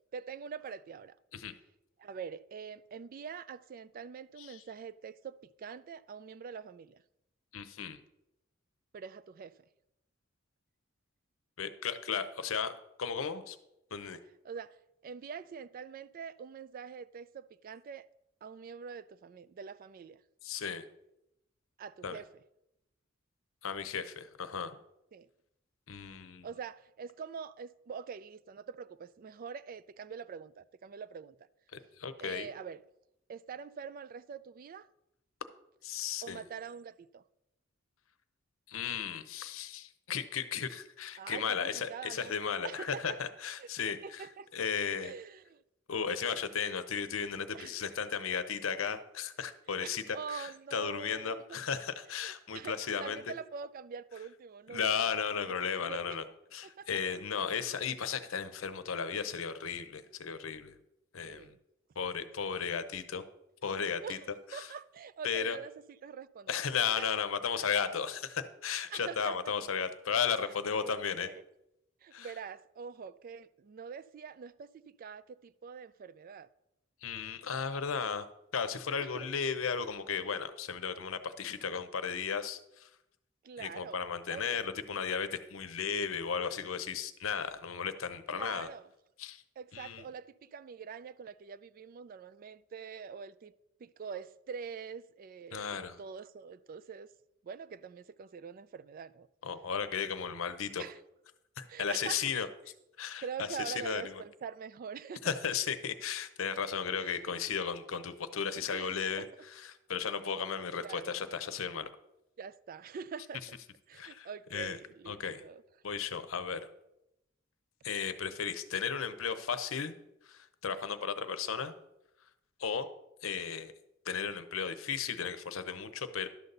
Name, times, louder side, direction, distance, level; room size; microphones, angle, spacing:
voice 1, 0.1-1.2 2.0-7.0 8.9-9.6 14.4-14.8 15.0-18.1 18.4-20.2 21.8-22.3 25.1-25.3 26.4-31.3 32.2-32.8 33.3-34.9 36.2-37.2 41.2-42.3 42.6-43.2 43.6-44.5 45.0-45.6 47.5-47.8 49.8-51.4 52.2-55.2 55.5-55.6 55.8-56.2 56.6-56.9 57.6-57.7 61.2-61.6 62.0-62.5 64.0-65.7 66.0-66.6 67.0-67.1 67.5-67.7 68.9-69.3 70.4-71.4 72.0-76.5 79.0-79.3 83.4-84.0 84.3-84.7 88.3-88.9 89.6-93.5 93.8-97.1 97.4-99.3 100.8-101.0 101.7-102.5 103.2-105.3 107.0-107.2 108.7-109.3 110.8-111.2 112.4-113.6 113.9-115.6, right 6 dB, 45° right, 0.3 m, -45 dB
voice 2, 7.5-8.0 11.6-12.7 13.0-13.6 13.9-14.2 20.4-20.9 22.0-22.2 23.6-24.8 25.9-26.5 31.7-32.5 35.8-36.4 38.7-44.3 44.5-45.1 45.9-50.0 50.3-53.2 54.7-56.2 56.5-60.8 61.1-61.5 62.0-63.2 63.6-64.2 64.5-64.7 65.2-65.6 66.5-71.3 72.1-72.3 77.0-78.3 78.5-82.9 83.6-88.7 89.2-89.4 89.7-90.0 95.5-96.0 99.4-100.8 101.6-102.5 103.0-103.2 103.6-104.2 105.2-111.9 113.9-114.8 115.1-115.4 115.8-116.7 117.8-119.9 120.3-121.7 122.6-122.9 123.2-123.7 124.1-126.3, left 6 dB, 90° left, 0.7 m, -35 dB
11.5 x 4.0 x 6.7 m
head